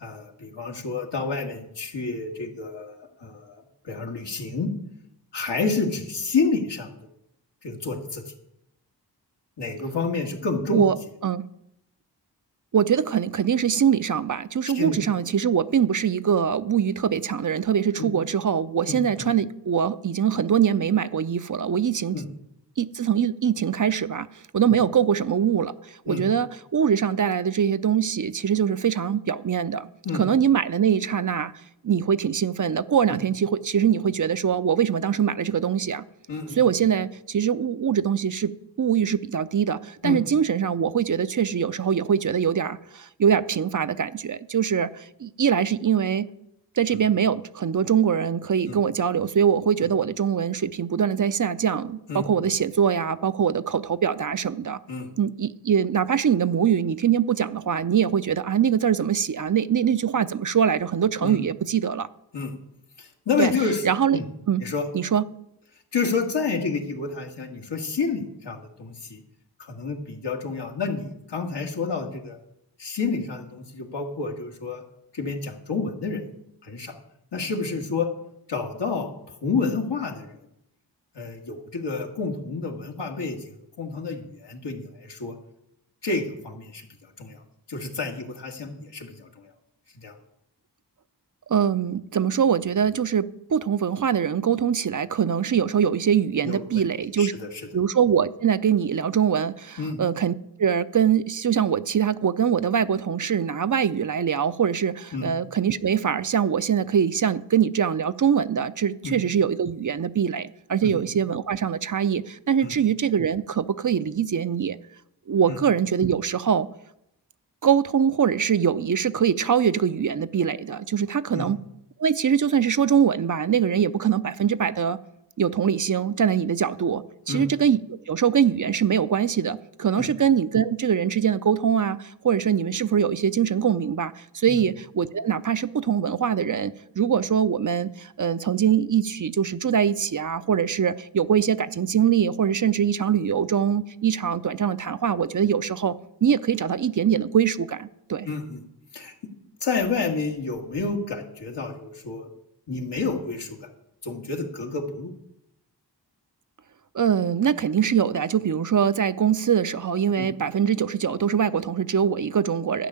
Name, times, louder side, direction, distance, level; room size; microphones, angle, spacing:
voice 1, 0.0-3.6 3.8-4.7 5.3-6.9 7.6-8.2 9.6-10.8 14.7-15.0 18.0-18.1 18.9-19.3 22.1-22.3 26.1-26.2 30.1-30.2 33.1-33.2 36.3-36.6 40.0-40.2 46.9-47.0 48.7-48.8 52.1-52.3 54.9-55.1 61.2-61.4 62.3-62.6 63.0-63.8 64.1-64.3 64.6-64.9 65.9-69.2 69.6-72.4 72.8-74.8 75.1-76.2 76.6-77.0 77.3-78.1 78.5-79.1 79.4-80.4 81.2-85.4 86.0-87.4 87.7-89.5 89.9-90.2 96.4-96.8 97.2-97.5 99.8-100.0 105.1-105.3 109.0-109.2 110.8-111.0 112.6-112.8 115.5-115.6 121.3-121.5 127.3-127.5 130.0-130.1 134.5-134.6 148.2-148.6 148.9-149.3 149.6-152.3 152.7-153.6 154.0-155.1 160.2-160.3, left 4 dB, 80° left, 1.7 m, -29 dB
voice 2, 12.7-22.2 22.8-24.3 24.5-25.7 26.1-29.9 30.1-31.5 31.8-36.0 36.5-46.3 46.8-54.8 55.2-62.1 63.4-63.5 63.8-64.2 64.5-64.6 64.9-65.2 91.5-97.3 97.7-100.3 100.6-114.8 115.3-116.7 117.6-121.6 122.0-125.0 125.4-145.9 146.2-148.3 156.9-162.9, right 8 dB, 50° right, 0.5 m, -23 dB
12.0 x 5.4 x 8.7 m
cardioid pair, 45°, 41 cm